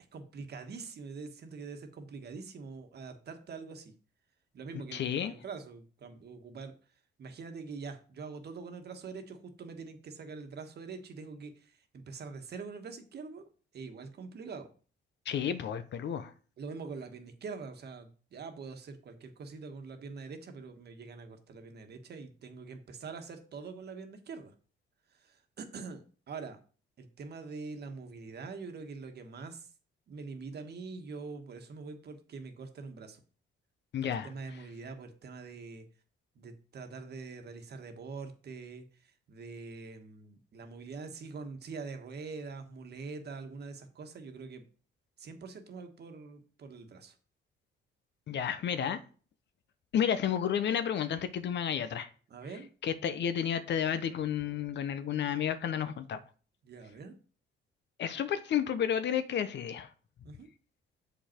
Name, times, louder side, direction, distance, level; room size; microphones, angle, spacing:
voice 1, 0.1-3.9 4.5-5.0 5.3-6.7 7.2-13.5 13.7-14.7 16.6-24.5 25.1-26.6 27.0-29.7 30.1-33.2 34.0-35.8 36.3-44.6 45.2-47.1 52.3-52.7 56.6-57.2 60.2-60.5, right 4 dB, 55° right, 1.4 m, -44 dB
voice 2, 4.9-5.3 15.3-16.3 33.9-34.3 48.3-49.0 49.9-52.1 52.8-56.2 58.0-59.9, left 8 dB, 60° left, 0.8 m, -31 dB
6.8 x 5.2 x 4.5 m
cardioid pair, 90°, 20 cm